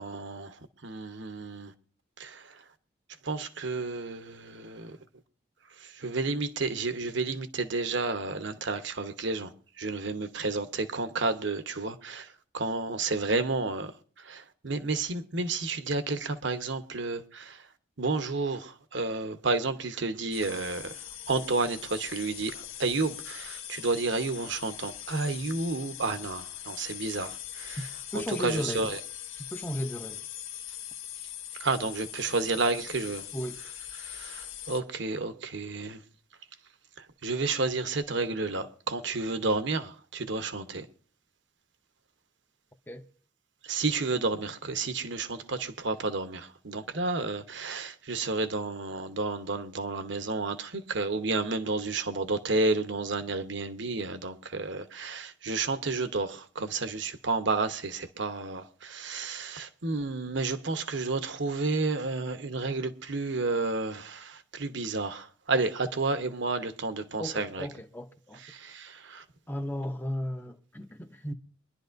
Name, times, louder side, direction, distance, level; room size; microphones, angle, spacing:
voice 1, 0.0-1.7 2.2-2.6 3.2-5.0 5.8-9.5 9.8-13.9 14.2-17.7 18.0-27.8 28.3-29.0 31.6-33.2 34.0-36.0 37.2-40.9 43.6-67.7 68.5-69.2, right 3 dB, 65° right, 1.0 m, -31 dB
sound 1, 20.3-34.8, left 11 dB, 85° left, 1.4 m, -42 dB
voice 2, 28.1-28.9 29.5-30.3 33.3-33.6 42.9-43.1 67.2-68.4 69.5-71.3, equal, 10° left, 0.6 m, -35 dB
24.0 x 11.5 x 2.6 m
head